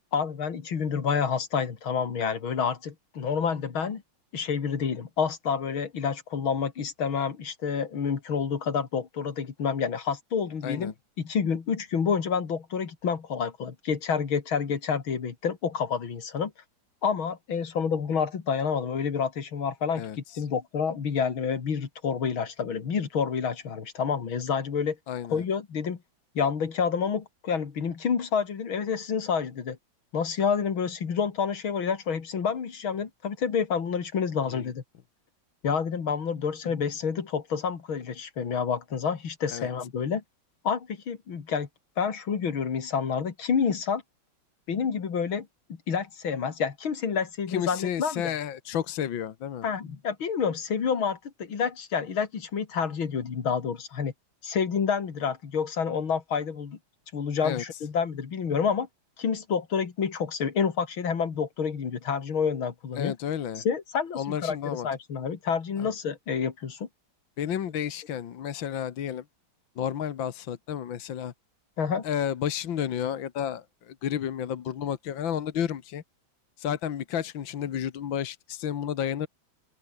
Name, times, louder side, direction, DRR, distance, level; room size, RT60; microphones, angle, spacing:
voice 1, 0.1-4.0 4.3-16.5 17.0-25.0 25.3-26.0 26.3-29.8 30.1-34.8 35.6-40.2 40.6-41.7 42.0-44.0 44.7-45.5 45.9-48.3 49.6-54.1 54.4-56.8 57.1-58.9 59.2-63.1 63.6-66.9 71.8-72.1, left 6 dB, 90° left, 3.2 m, -28 dB
voice 2, 10.6-10.9 20.0-20.4 25.1-25.4 34.5-34.7 39.5-39.7 47.5-49.7 57.4-57.6 63.0-63.6 64.2-64.9 65.8-65.9 67.4-69.2 69.8-71.3 72.0-76.0 76.6-79.3, left 9 dB, 75° left, 2.1 m, -31 dB
open air
omnidirectional pair, 2.2 m